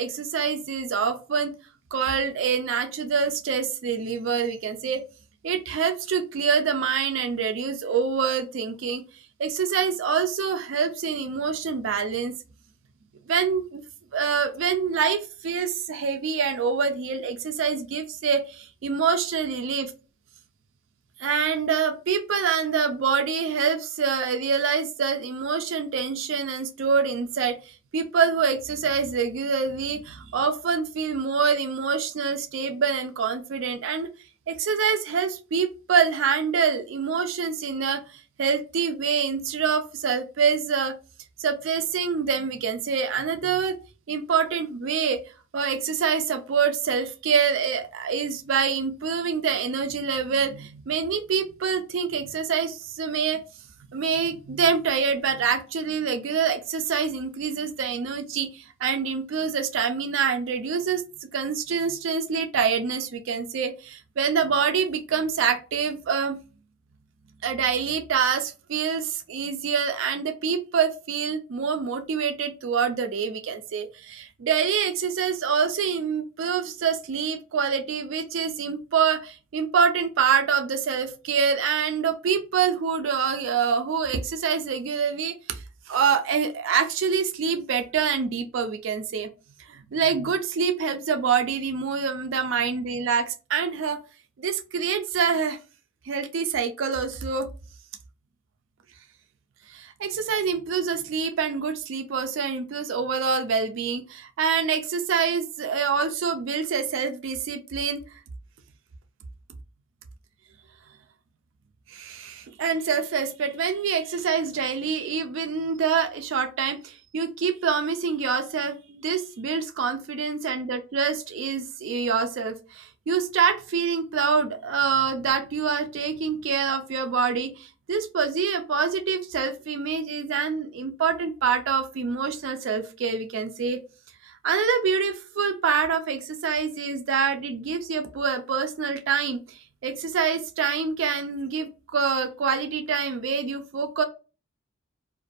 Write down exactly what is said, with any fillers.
Exercise is often called a natural stress reliever. We can say it helps to clear the mind and reduce overthinking. Exercise also helps in emotion balance. When uh, when life feels heavy and overhealed, exercise gives a emotional relief, and uh, people and the body helps uh, realize that emotion tension and stored inside. People who exercise regularly often feel more emotional stable and confident, and exercise helps people handle emotions in a healthy way instead of suppress, uh, suppressing them. We can say another important way uh, exercise supports self-care uh, is by improving the energy level. Many people think exercise may make them tired, but actually, regular exercise increases the energy and improves the stamina and reduces consistently tiredness. We can say when the body becomes active. Uh, a daily task feels easier and the people feel more motivated throughout the day. We can say daily exercise also improves the sleep quality, which is impo- important part of the self-care. And the people who do, uh, who exercise regularly uh, a- actually sleep better and deeper. We can say like good sleep helps the body remove um, the mind relax, and uh, this creates a healthy cycle also. Exercise improves the sleep, and good sleep also improves overall well-being. And exercise uh, also builds a self-discipline and self-respect. When we exercise daily, even the short time, you keep promising yourself. This builds confidence, and the trust is yourself. You start feeling proud uh, that you are taking care of your body. This posi- positive self-image is an important part of emotional self-care. We can say another beautiful part of exercise is that it gives you per- personal time. Exercise time can give qu- quality time where you focus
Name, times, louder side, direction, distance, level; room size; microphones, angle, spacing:
voice 1, 0.0-1.5 1.9-5.0 5.4-9.0 9.4-12.4 13.3-13.8 14.1-19.9 21.2-27.6 27.9-34.1 34.5-38.0 38.4-41.0 41.4-43.8 44.1-45.2 45.5-53.4 53.9-66.4 67.4-85.6 85.9-89.3 89.7-94.0 94.4-95.6 96.1-97.5 99.7-108.0 111.9-133.8 134.4-139.4 139.8-144.0, right 6 dB, 75° right, 0.4 m, -25 dB
2.5 x 2.2 x 2.5 m
head